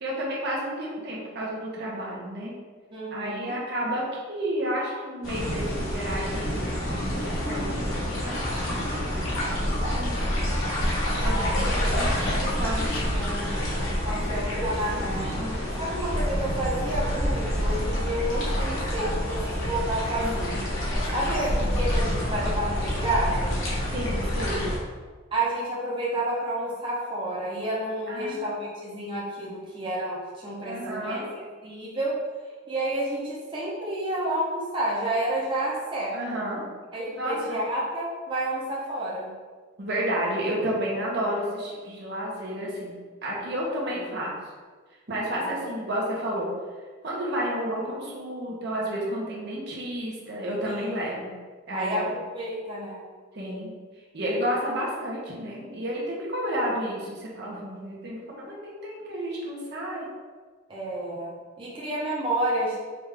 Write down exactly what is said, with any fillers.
Eu também quase não tenho tempo por causa do trabalho, né. Aí Uhum. acaba que eu acho que no meio desses horários aí que você conseguir achar um tempinho, acho que dá pra fazer bastante coisa legal. Consegue Exato. Sabe uma coisa que eu fazia muito e eu gostei de ter, que eu vou voltar a fazer? Aqueles brinquedos que a gente faz lá no feriado, Sim, sei. a gente aproveitava para almoçar fora, ia num Ah, restaurantezinho aquilo que era que tinha um precinho bem aham, acessível, e aí a gente sempre ia lá almoçar, já era já certo. aham. É Nossa, pediatra, vai almoçar fora. verdade, eu também adoro esses tipos de lazer, assim. Aqui eu também faço, mas faço assim, igual você falou, quando vai em alguma consulta, ou às vezes quando tem dentista, eu também Sim, levo. Aí aí eu aproveita, né. tenho. E ele gosta bastante, né? E ele tem me cobrado isso, você falando, ele tem me cobrado, mas tem tempo que a gente não sai. É, e cria memórias.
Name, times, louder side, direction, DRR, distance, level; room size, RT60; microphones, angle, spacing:
voice 1, 0.0-2.5 3.1-9.0 9.3-10.4 11.1-14.3 15.4-15.6 20.2-20.6 23.9-24.7 28.1-28.5 30.6-31.2 36.1-36.7 37.2-37.6 39.8-42.9 43.2-44.3 45.1-46.5 47.0-51.3 51.7-52.1 53.3-53.7 54.1-60.1, equal, 55° right, -4 dB, 1.0 m, -31 dB
voice 2, 2.9-3.5 11.2-11.6 14.0-15.4 15.8-20.5 21.1-23.6 25.3-32.2 32.7-36.2 36.9-39.3 45.3-45.5 50.6-51.0 51.7-53.0 60.7-61.3 61.6-62.8, right 1 dB, 25° right, -7 dB, 0.9 m, -30 dB
sound 1, 5.2-24.8, equal, 80° left, 1.2 m, -27 dB
5.1 x 2.6 x 3.4 m, 1.5 s
head